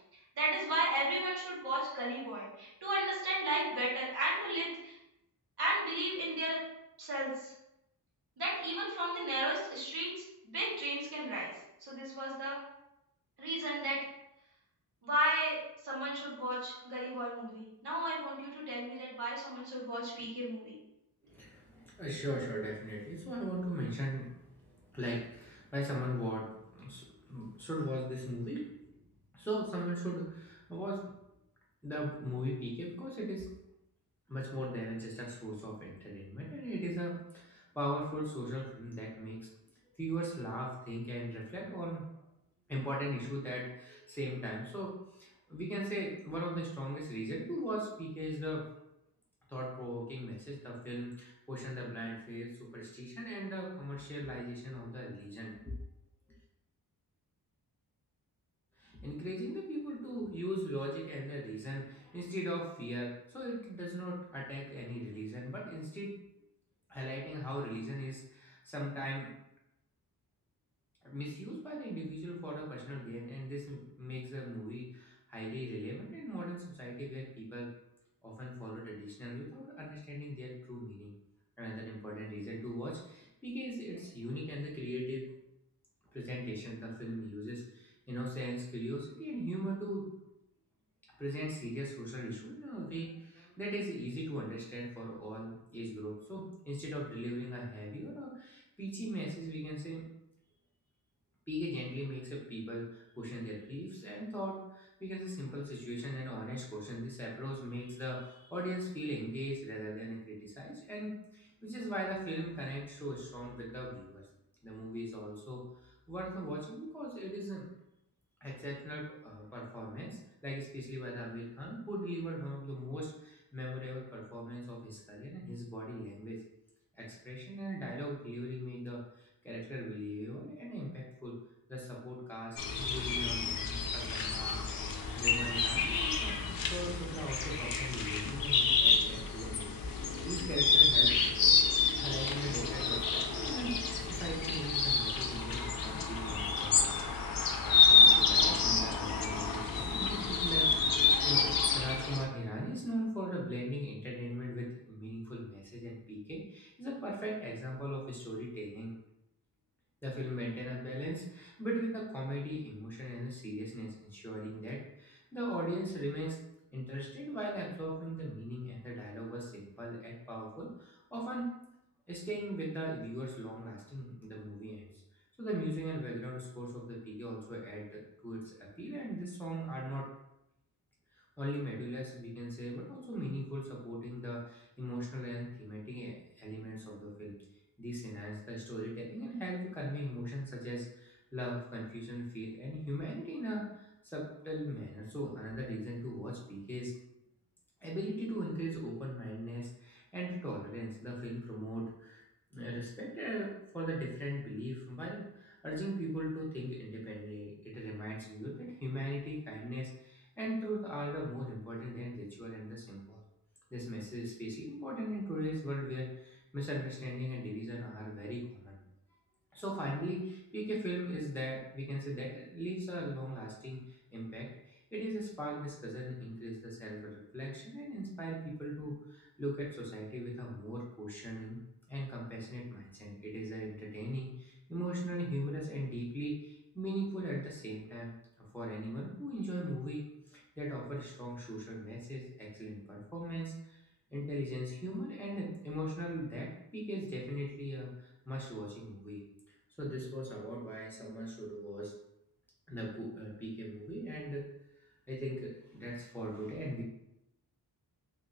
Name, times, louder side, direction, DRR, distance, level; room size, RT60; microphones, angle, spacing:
voice 1, 0.4-5.0 5.6-6.6 7.0-7.5 8.4-11.5 11.8-12.6 13.4-14.0 15.0-15.6 15.8-20.7, right 1 dB, 80° right, -6 dB, 1.5 m, -34 dB
voice 2, 21.2-29.0 29.3-31.1 31.8-33.5 34.3-39.5 40.0-42.1 42.7-48.6 49.5-55.8 58.8-66.2 66.9-69.3 71.0-77.7 78.2-81.1 81.6-85.3 86.1-90.1 91.1-100.1 101.5-114.2 114.6-117.7 118.4-126.4 126.9-131.4 131.7-134.6 135.1-141.1 142.0-151.5 151.7-158.9 160.0-166.4 166.7-171.5 172.1-174.9 175.4-180.1 181.1-187.3 187.8-196.9 197.8-202.2 202.5-213.2 213.7-218.8 219.5-231.6 231.9-243.8 244.1-249.2 249.8-251.9 252.7-254.5 255.1-256.8, equal, 5° left, -5 dB, 0.7 m, -40 dB
sound 1, 132.6-152.2, left 5 dB, 60° left, 0.5 m, -29 dB
3.1 x 3.0 x 2.6 m, 0.84 s
wide cardioid pair, 160°, 39 cm